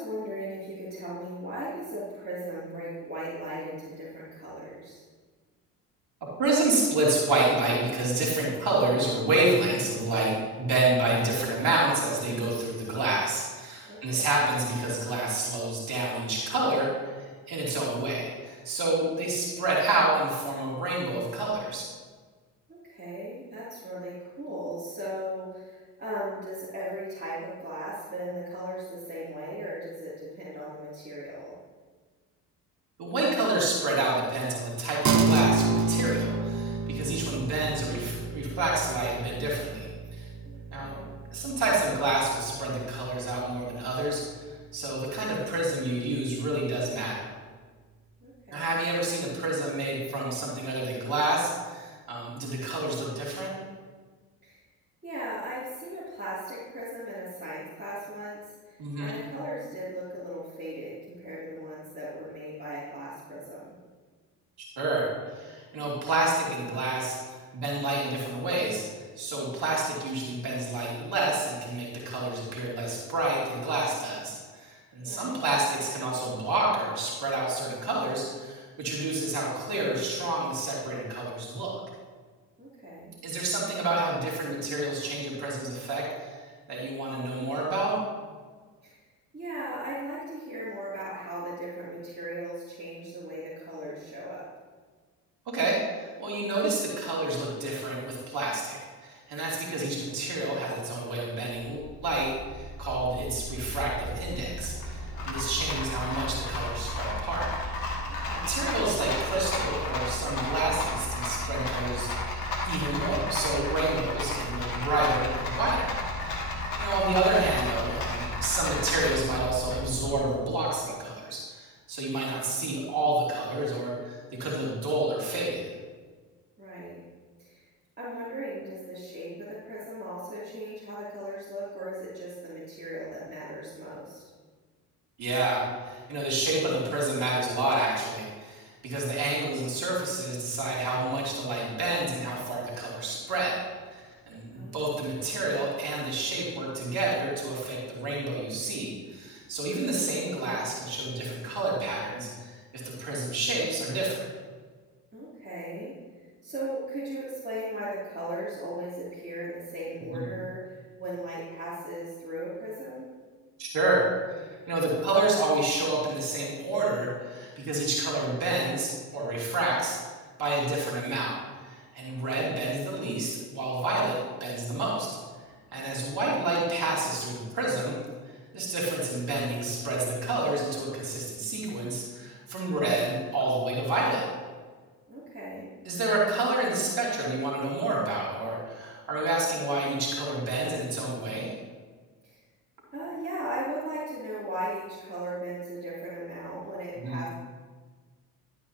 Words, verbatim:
Wondering if you could tell me, why does a prism break white light into different colors? A prism splits white light because different colors or wavelengths of light bend by different amounts as they go through the glass. And this happens because glass slows down each color in its own way. So they spread out and form a rainbow of colors. Okay, that's really cool. So, um, does every type of glass bend the colors the same way, or does it depend on the material? The way colors spread out depends on the type of glass or material, because each one bends or ref- reflects light a bit differently. Now, some types of glass will spread the colors out more than others, so the kind of prism you use really does matter. Now, Okay. have you ever seen a prism made from something other than glass? Um, did the colors look different? Yeah, I've seen a plastic prism in a science class once, and the hmm colors did look a little faded compared to the ones that were made by a glass prism. Sure. You know, plastic and glass bend light in different ways. So plastic usually bends light less and can make the colors appear less bright than glass does. And some Hmm. plastics can also block or spread out certain colors, which reduces how clear or strong the separated colors look. Okay. Is there something about how different materials change a prism's effect that you want to know more about? Yeah, I'd like to hear more about how the different materials change the way the colors show up. Okay, well, you notice the colors look different with plastic, and that's because each material has its own way of bending light called its refractive index. And this changes how much the colors spread apart. Materials like crystal or some glasses can spread colors even more, so rainbows can look brighter or whiter. Now, on the other hand, though, um, some materials might also absorb or block some colors, so you might not see all the colors, or they could look dull or faded. Right. I'm wondering, does the shape of the prism also change how the colors look, or is it just the material that matters most? Yeah, you know, the shape of the prism matters a lot actually, because the angles and surfaces decide how much the light bends and how far the colors spread. And both the Oh, material and the shape work together to affect the rainbow you see. So even the same glass can show different color patterns if the prism shapes are different. okay. So could you explain why the colors always appear in the same Mhm. order when light passes through a prism? Sure. You know, the colors always show up in the same order because each color bends or refracts by a different amount. And red bends the least, while violet bends the most. And as white light passes through the prism, this difference in bending spreads the colors into a consistent sequence from red all the way to violet. Okay. Is there a color in the spectrum you want to know more about? Or are you asking why each color bends in its own way? Uh, yeah, I would like to know why each color bends a different amount when it passes. Mhm.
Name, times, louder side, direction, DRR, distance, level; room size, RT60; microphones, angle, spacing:
voice 1, 0.0-5.0 13.9-14.3 22.7-31.5 40.5-41.1 48.2-48.8 54.4-54.6 55.0-63.7 75.0-75.4 82.6-83.2 88.8-89.0 89.3-94.5 108.0-108.6 116.7-117.2 126.6-127.0 127.4-127.6 128.0-134.2 144.5-145.0 155.1-156.0 156.4-163.1 185.1-185.7 192.2-192.4 192.9-197.3, right 1 dB, 20° right, -9 dB, 2.9 m, -37 dB
voice 2, 6.4-21.9 33.0-39.9 40.1-40.3 40.7-40.9 41.3-47.3 48.5-53.5 58.8-59.1 64.8-67.2 67.5-68.8 69.2-81.7 83.2-88.0 95.5-107.5 108.5-116.0 116.8-125.6 135.2-143.6 143.9-154.3 160.1-160.2 163.6-164.0 164.3-170.0 170.4-175.2 175.7-178.0 178.5-184.2 185.8-191.5 197.0-197.2, right 2 dB, 55° right, -4 dB, 2.8 m, -29 dB
sound 1, 35.0-44.8, right 3 dB, 40° right, 1.0 m, -30 dB
Rattle, 101.8-120.1, left 2 dB, 70° left, 2.3 m, -33 dB
12.5 x 8.2 x 2.8 m, 1.4 s
hypercardioid pair, 55°, 46 cm